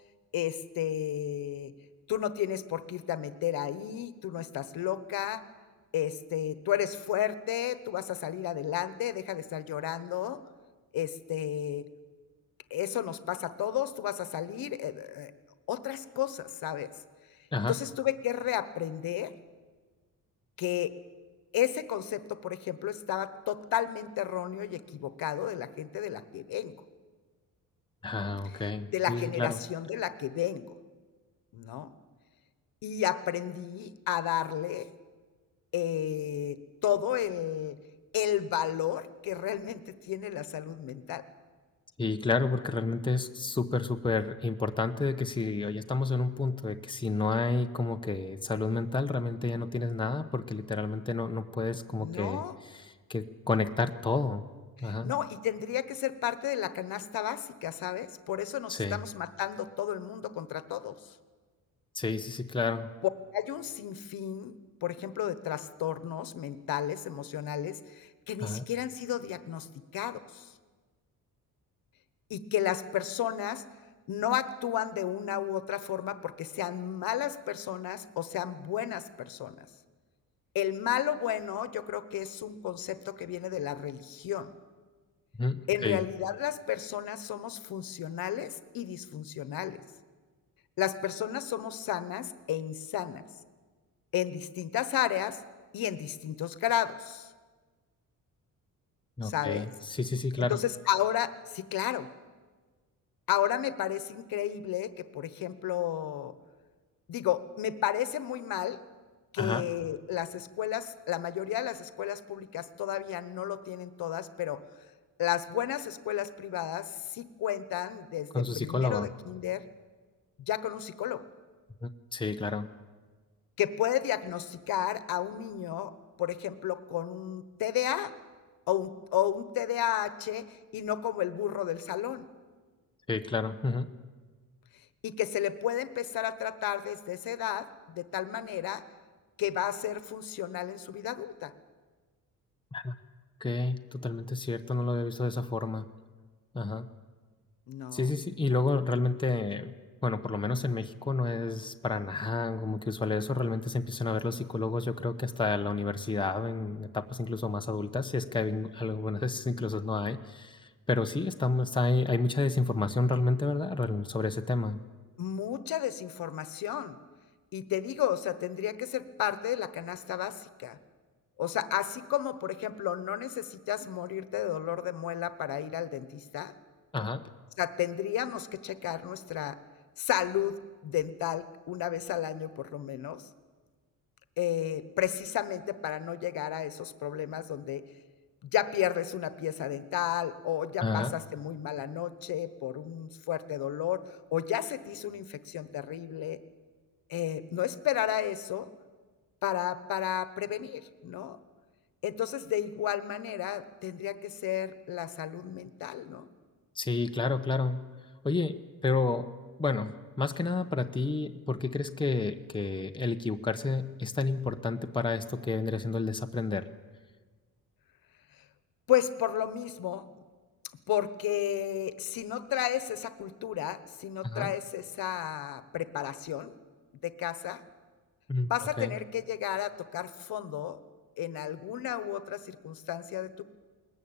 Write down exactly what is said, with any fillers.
este, tú no tienes por qué irte a meter ahí, tú no estás loca, este, tú eres fuerte, tú vas a salir adelante, deja de estar llorando, este, eso nos pasa a todos, tú vas a salir, eh, eh, otras cosas, ¿sabes? Ajá. Entonces tuve que reaprender que ese concepto, por ejemplo, estaba totalmente erróneo y equivocado de la gente de la que vengo. Ah, okey. De la Sí, claro. generación de la que vengo, ¿no? Y aprendí a darle, eh, todo el el valor que realmente tiene la salud mental. Sí, claro, porque realmente es súper, superimportante de que si ya estamos en un punto de que si no hay como que salud mental, realmente ya no tienes nada, porque literalmente no no puedes como que No. que conectar todo. Ajá. No, y tendría que ser parte de la canasta básica, ¿sabes? Por eso nos estamos Sí. matando todo el mundo contra todos. Sí, sí, sí, claro. Porque hay un sinfín, por ejemplo, de trastornos mentales, emocionales, que ni Ajá. siquiera han sido diagnosticados. Y que las personas no actúan de una u otra forma porque sean malas personas o sean buenas personas. El malo bueno, yo creo que es un concepto que viene de la religión. Ujú, En sí. realidad, las personas somos funcionales y disfuncionales. Las personas somos sanas e insanas, en distintas áreas y en distintos grados. Okey. ¿Sabes? Sí, sí, sí, claro. Entonces, ahora sí, claro. Ahora me parece increíble que, por ejemplo, digo, me parece muy mal Ajá. que las escuelas, la mayoría de las escuelas públicas todavía no lo tienen todas, pero las buenas escuelas privadas sí cuentan desde Con su primero de psicólogo. kínder ya con un psicólogo. Ujú. Sí, claro. Que puede diagnosticar a un niño, por ejemplo, con un TDA o un o un TDAH y no como el burro del salón. Sí, claro. Ujú. Y que se le puede empezar a tratar desde esa edad, de tal manera que va a ser funcional en su vida adulta. Ajá. Okey, totalmente cierto, no lo había visto de esa forma. Ajá. Sí, sí, sí. ¿No? Y luego realmente, bueno, por lo menos en México no es para nada como que usual eso, realmente se empiezan a ver los psicólogos, yo creo que hasta la universidad, en etapas incluso más adultas, si es que hay algunas veces incluso no hay. Pero sí, estamos hay hay mucha desinformación realmente, ¿verdad? Real sobre ese tema. Mucha desinformación. Y te digo, o sea, tendría que ser parte de la canasta básica. O sea, así como, por ejemplo, no necesitas morirte de dolor de muela para ir al dentista, Ajá. o sea, tendríamos que checar nuestra salud dental una vez al año, por lo menos, eh, precisamente para no llegar a esos problemas donde ya pierdes una pieza dental, o ya pasaste Ajá. muy mala noche por un fuerte dolor, o ya se te hizo una infección terrible. Eh, no esperar a eso para para prevenir, ¿no? Entonces, de igual manera, tendría que ser la salud mental, ¿no? Sí, claro, claro. Oye, pero bueno, más que nada para ti, ¿por qué crees que que el equivocarse es tan importante para esto que vendría siendo el desaprender? Pues por lo mismo, porque si no traes esa cultura, si no Ajá. traes esa preparación de casa, Mm, vas a okey. tener que llegar a tocar fondo en alguna u otra circunstancia de tu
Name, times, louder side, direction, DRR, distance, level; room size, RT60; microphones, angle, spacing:
voice 1, 0.3-1.7 2.1-5.4 5.9-10.4 10.9-11.8 12.7-15.3 15.7-16.9 17.7-19.3 20.6-20.9 21.5-26.7 28.9-30.7 31.5-31.9 32.8-34.9 35.7-37.8 38.1-41.2 52.0-52.5 54.8-61.1 63.3-64.5 64.8-69.7 69.9-70.5 72.3-73.6 74.1-79.7 80.5-84.5 85.7-89.8 90.8-93.2 94.1-95.4 95.7-97.3 99.2-99.7 100.4-102.1 103.3-106.3 107.1-108.8 109.3-114.6 115.2-119.6 120.5-121.2 123.6-125.9 126.2-128.1 128.7-132.2 135.0-138.8 139.4-141.5 147.7-148.0 165.2-167.0 167.5-170.8 171.4-176.5 177.6-179.6 180.0-180.6 180.8-183.2 184.4-187.8 188.5-196.4 197.1-198.7 199.4-201.4 202.0-206.3 218.9-220.0 220.9-226.5 227.0-227.6 228.4-230.8 231.2-233.4, left 12 dB, 85° left, 13 dB, 1.2 m, -32 dB
voice 2, 28.0-29.6 42.0-54.4 54.8-55.1 58.7-59.0 61.9-62.9 68.4-68.7 85.4-86.0 99.2-100.6 109.4-109.6 118.3-119.1 121.8-122.7 133.1-133.9 142.7-143.0 143.4-145.8 146.5-146.9 147.9-149.7 150.0-164.8 176.9-177.2 190.8-191.1 206.8-207.8 208.2-208.6 208.8-209.3 209.6-216.6 224.2-224.5 228.3-228.5 228.8-228.9, left 3 dB, 15° left, 7 dB, 1.0 m, -30 dB
21.5 x 20.0 x 8.8 m, 1.4 s
cardioid pair, 135°, 34 cm